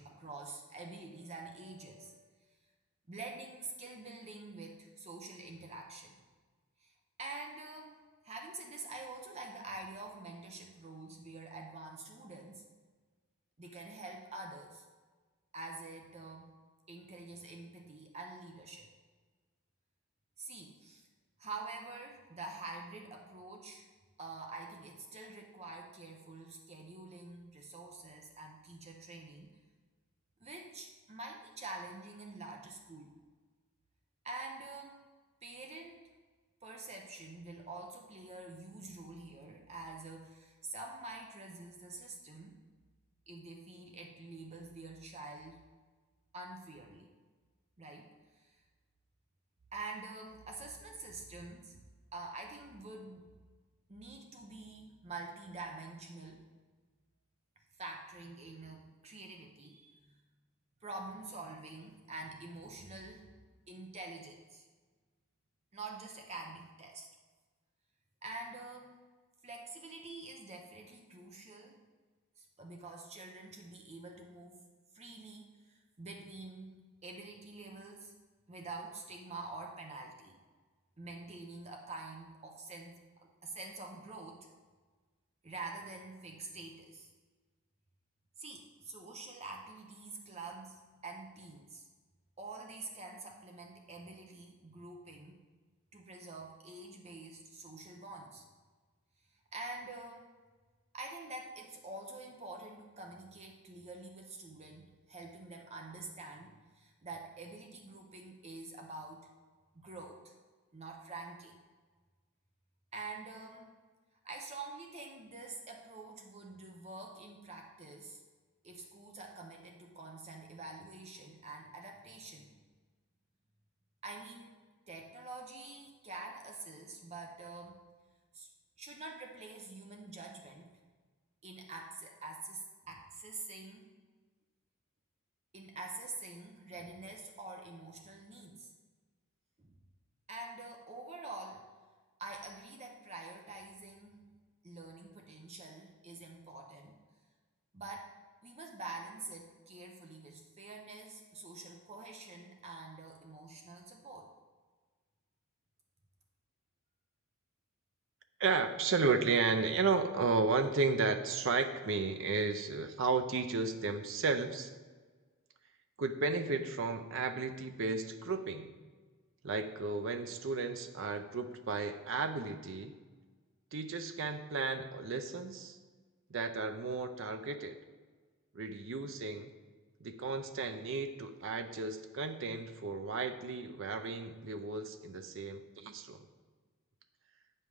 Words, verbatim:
across abilities and ages, blending skill building with social interaction. And uh, having said this, I also like the idea of mentorship roles where advanced students, they can help others as it uh, encourages empathy and leadership. See, however, the hybrid approach, uh, I think it still requires careful scheduling, resources, and teacher training, which might be challenging in larger school. And uh, parent perception will also play a huge role here, as uh, some might resist the system if they feel it labels their child unfairly, right? And um, assessment systems, uh, I think, would need to be multidimensional, factoring in uh, creativity, problem solving, and emotional intelligence, not just academic test. And um, flexibility is definitely crucial because children should be able to move freely between ability levels without stigma or penalty, maintaining a kind of sense, a sense of growth rather than fixed status. See, social activities, clubs, and teams, all these can supplement ability grouping to preserve age-based social bonds. And uh, I think that it's also important to communicate clearly with students, helping them understand that ability grouping is about growth, not ranking. And um, I strongly think this approach would work in practice if schools are committed to constant evaluation and adaptation. I mean, technology can assist, but um, should not replace human judgment in access, access, accessing in assessing readiness or emotional needs. And uh, overall, I agree that prioritizing learning potential is important, but we must balance it carefully with fairness, social cohesion, and uh, emotional support. Yeah, absolutely. And you know, uh, one thing that strike me is uh, how teachers themselves could benefit from ability-based grouping. Like uh, when students are grouped by ability, teachers can plan lessons that are more targeted, reducing the constant need to adjust content for widely varying levels in the same classroom.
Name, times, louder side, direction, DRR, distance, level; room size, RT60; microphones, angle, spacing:
voice 1, 0.0-2.3 3.1-6.2 6.8-6.9 7.2-8.0 8.2-12.6 13.6-14.8 15.5-16.5 16.9-18.9 20.4-21.1 21.4-23.9 24.2-29.6 30.4-33.1 34.2-35.0 35.4-36.0 36.6-42.6 43.3-45.6 46.3-47.1 47.8-48.6 49.7-51.8 52.1-53.3 53.9-56.4 57.8-60.1 60.8-63.3 63.7-64.6 65.7-67.1 68.2-69.0 69.4-71.8 72.4-74.6 74.9-78.1 78.5-80.4 81.0-84.5 85.4-87.1 88.4-91.8 92.4-95.4 95.9-98.5 99.3-100.3 100.9-109.3 109.7-110.3 110.7-111.6 112.9-113.7 114.2-118.2 118.6-122.5 124.0-124.5 124.9-127.8 128.3-128.5 128.8-130.7 131.4-133.9 135.5-138.7 139.6-139.8 140.3-141.7 142.2-144.2 144.6-147.0 147.7-148.1 148.4-154.3, right 3 dB, 30° right, 2 dB, 0.8 m, -47 dB
voice 2, 158.4-164.7 166.0-168.7 169.4-173.0 173.7-175.8 176.3-177.8 178.5-179.5 180.0-186.3, right 4 dB, 65° right, 9 dB, 0.6 m, -33 dB
9.0 x 5.5 x 4.8 m, 1.4 s
head